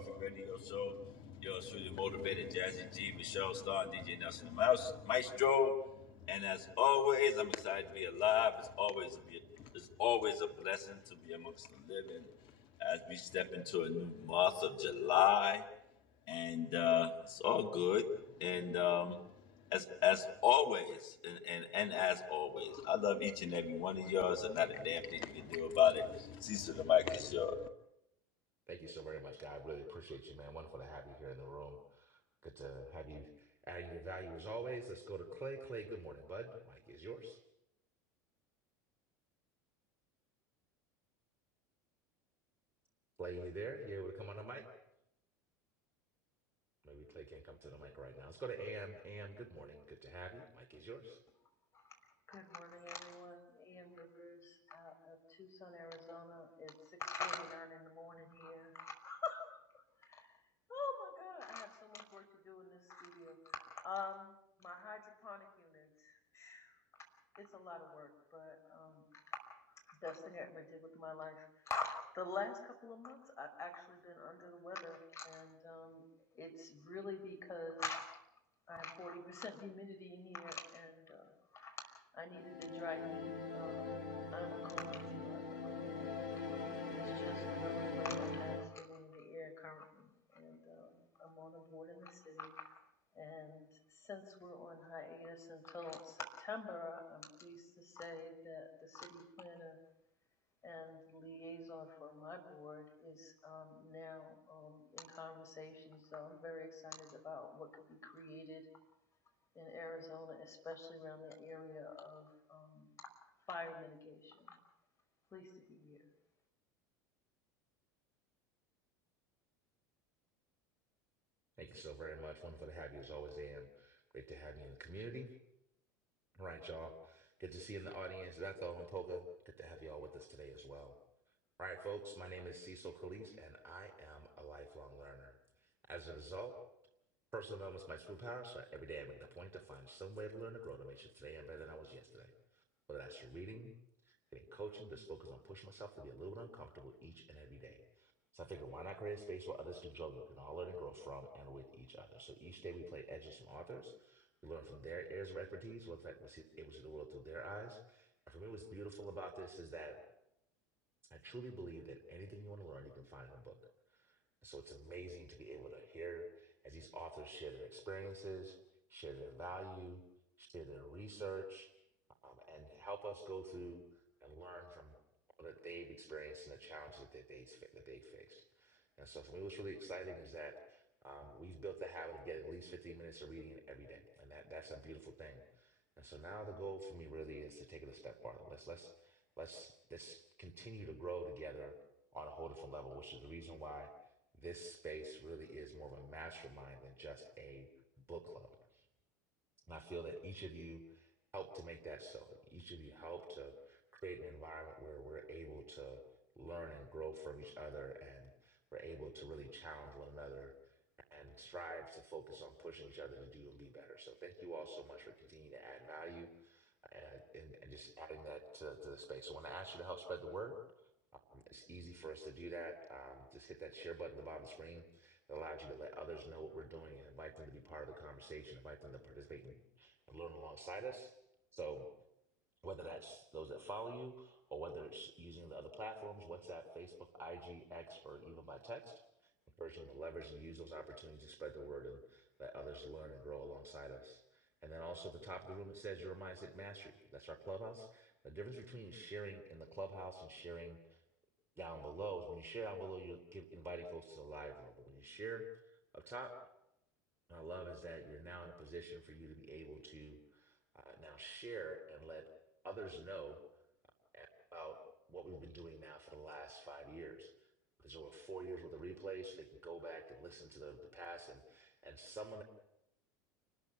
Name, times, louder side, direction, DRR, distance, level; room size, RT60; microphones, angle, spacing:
voice 1, 0.0-5.7 6.3-12.3 12.8-15.6 16.3-18.0 18.4-19.2 19.7-27.7, left 9 dB, 50° left, 6 dB, 2.2 m, -35 dB
voice 2, 28.7-37.4 43.2-44.7 46.8-51.2 121.6-125.3 126.3-130.9 131.6-136.6 137.3-142.3 142.9-143.7 144.0-160.0 161.1-163.6 164.0-164.1 164.4-168.6 168.9-170.0 170.4-171.7 172.2-173.8 174.2-174.9 175.4-191.8 192.1-193.9 194.4-197.7 198.0-198.8 199.7-206.0 206.4-210.5 211.1-220.6 221.3-231.1 231.5-231.9 232.6-239.0 239.6-251.0 251.6-255.5 255.9-256.3 257.3-260.6 260.8-262.2 262.6-263.4 264.1-264.3 264.5-264.8 265.1-267.3 267.8-272.4, right 2 dB, 20° right, 4 dB, 3.4 m, -48 dB
voice 3, 52.3-60.3 60.7-66.8 67.3-69.4 69.9-76.0 76.3-78.2 78.7-84.0 84.3-86.2 86.9-92.8 93.1-99.8 100.6-108.6 109.5-113.1 113.5-114.6 115.3-116.1, left 4 dB, 25° left, 4 dB, 5.5 m, -48 dB
sound 1, 82.3-88.7, left 4 dB, 75° left, 3.3 m, -42 dB
29.0 x 14.0 x 8.4 m, 0.82 s
hypercardioid pair, 80°, 11 cm